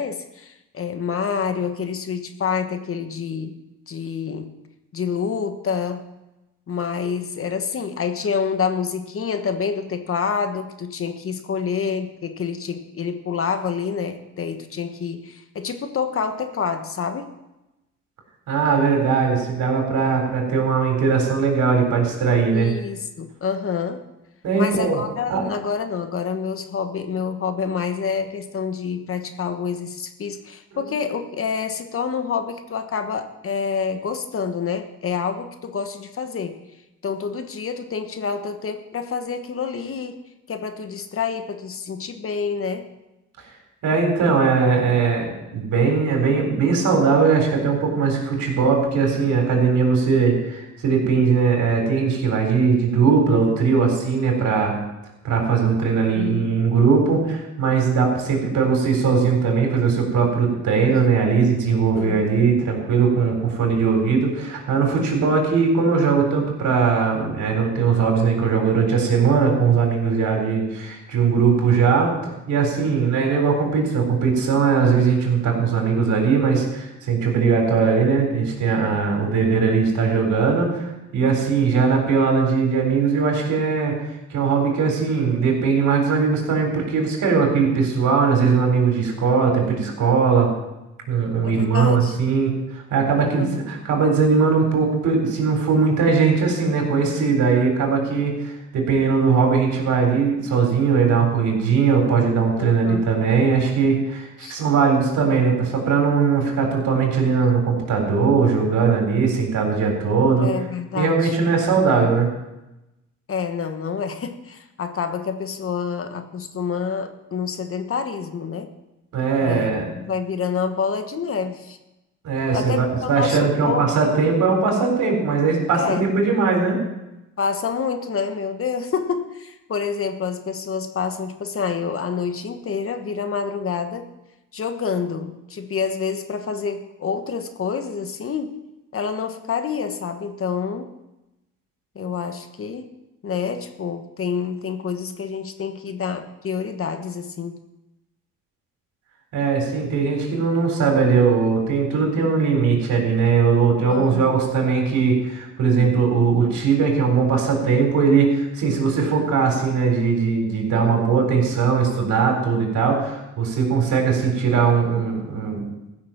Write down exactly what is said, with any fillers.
É, Mario, aquele Street Fighter, aquele de, de, de luta, mas era assim. Aí tinha um da musiquinha também, do teclado, que tu tinha que escolher, que que ele, ti- ele pulava ali, né? Daí tu tinha que. É tipo tocar o teclado, sabe? Ah, verdade, se dava para ter uma interação legal ali para distrair, né? Isso, aham. É, Mas então, agora, a- agora não, agora meus hobby, meu hobby é mais é questão de praticar algum exercício físico, porque o- é, se torna um hobby que tu acaba é, gostando, né? É algo que tu gosta de fazer. Então, todo dia tu tem que tirar o teu tempo para fazer aquilo ali, que é para tu distrair, para tu se sentir bem, né? é, então, é, é bem, é bem, bem saudável, eu acho que até um pouco mais que futebol, porque assim, a academia você, você depende, né? É, tem gente que vai de, de dupla ou trio assim, né, para para fazer um treino ali em, em grupo, mas dá sempre para você ir sozinho também, fazer o seu próprio treino, né, ali, se desenvolver ali, tranquilo, com, com fone de ouvido. Ah, no futebol aqui, como eu jogo tanto para, não tem uns hobbies, né, que eu jogo durante a semana com os amigos já de, de um grupo já. E assim, né, não é igual a competição. A competição, é, às vezes a gente não tá com os amigos ali, mas sente obrigatório ali, né? A gente tem a- o dever ali de estar jogando. E assim, já na pelada de, de amigos, eu acho que é, que é um hobby que, assim, depende mais dos amigos também, porque você quer jogar com aquele pessoal, né, às vezes um amigo de escola, tempo de escola, um, um É irmão, verdade. assim. Aí acaba que des- Uhum. acaba desanimando um pouco pe- se não for muita gente, assim, né, conhecida. Aí acaba que dependendo do hobby, a gente vai ali sozinho, aí dar uma corridinha, ou pode dar um treino ali Uhum. também. Acho que, acho que são válidos também, né? Só para não, não ficar totalmente ali no, no computador, jogando ali, sentado o dia todo, É que realmente verdade. não é saudável, né? É, não, não é. Acaba que a pessoa acostuma no sedentarismo, né? E aí É, vai virando uma bola de neve. é, você Até vai, você porque o vai achando nosso que é um corpo passatempo, é um passatempo, mas aí passa tempo é, demais, né? passa muito, né? Meu Deus. Por exemplo, as pessoas passam, tipo assim, ah, eu, a noite inteira, vira madrugada, jogando. Tipo, e às vezes para fazer outras coisas assim, ela não ficaria, sabe? Então, eu acho que, né, tipo, tem, tem coisas que a gente tem que dar prioridades, assim. É, sim, tem gente que não, não sabe ali, o, tem, tudo tem um limite ali, né? Eu, tem alguns jogos Uhum. também que, por exemplo, o, o Tibia, que é um bom passatempo, ele, sim, se você focar assim, né, de, de, de dar uma boa atenção, estudar tudo e tal, você consegue, assim, tirar um, um- um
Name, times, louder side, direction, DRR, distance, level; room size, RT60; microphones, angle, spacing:
voice 1, 0.0-3.6 3.9-4.6 4.9-6.1 6.7-17.3 22.5-24.0 24.5-36.6 37.0-40.2 40.5-42.9 56.1-56.5 62.0-62.2 91.4-92.1 93.2-93.6 102.6-103.1 104.4-104.6 110.4-111.4 113.3-118.7 119.4-121.8 122.5-124.1 125.7-126.1 127.4-134.1 134.5-138.6 138.9-140.9 141.9-142.9 143.2-147.6 153.9-154.3, left 6 dB, 45° left, 8 dB, 1.3 m, -27 dB
voice 2, 18.5-22.7 24.4-25.0 25.3-25.4 30.7-30.8 43.8-54.7 55.2-72.1 72.5-83.9 84.3-90.5 91.1-110.5 110.9-112.3 119.1-119.8 122.2-126.8 149.3-165.7, right 5 dB, 75° right, 1 dB, 4.1 m, -20 dB
15.0 x 6.5 x 7.3 m, 0.96 s
cardioid pair, 90°, 30 cm